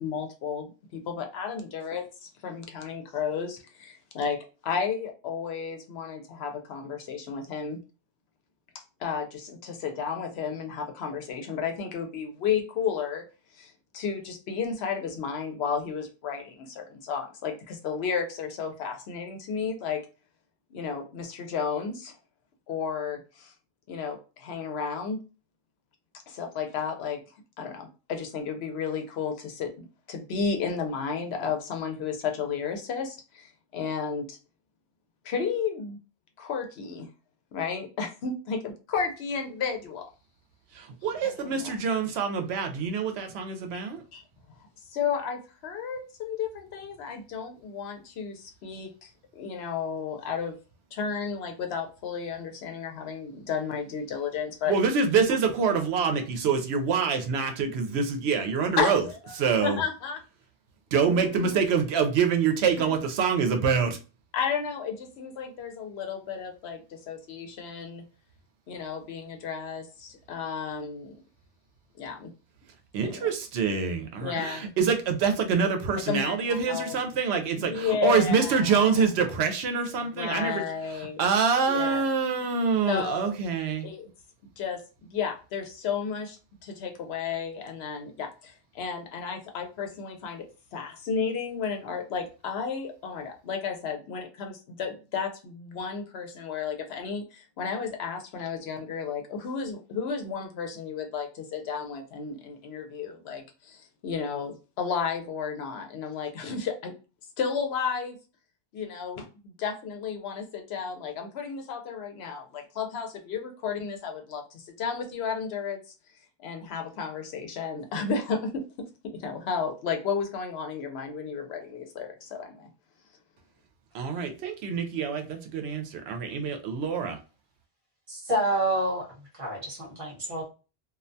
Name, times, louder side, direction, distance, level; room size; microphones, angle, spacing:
voice 1, 0.0-4.4 4.6-7.8 9.0-13.2 13.5-20.0 20.7-22.1 22.7-23.5 23.9-25.2 26.3-27.2 27.6-34.4 35.2-36.0 36.4-37.1 37.5-40.1 41.2-41.7 43.7-43.8 44.1-44.2 44.9-50.6 50.9-54.7 58.8-59.2 59.6-60.2 61.0-61.5 62.8-62.9 64.3-68.0 68.7-71.2 72.0-72.3 73.0-73.3 74.2-74.7 76.1-77.0 77.5-78.9 80.2-81.2 81.7-82.0 82.9-83.3 83.8-84.1 84.6-106.9 107.4-108.2 108.7-115.8 116.4-122.7, left 6 dB, 75° left, 0.8 m, -33 dB
voice 2, 40.7-44.0 54.7-59.0 59.4-59.8 60.9-64.0 72.9-80.6 80.9-83.9 123.9-127.2, right 5 dB, 80° right, 0.8 m, -26 dB
voice 3, 128.1-129.1 129.3-130.5, right 1 dB, 35° right, 0.9 m, -28 dB
2.3 x 2.1 x 2.5 m
omnidirectional pair, 1.1 m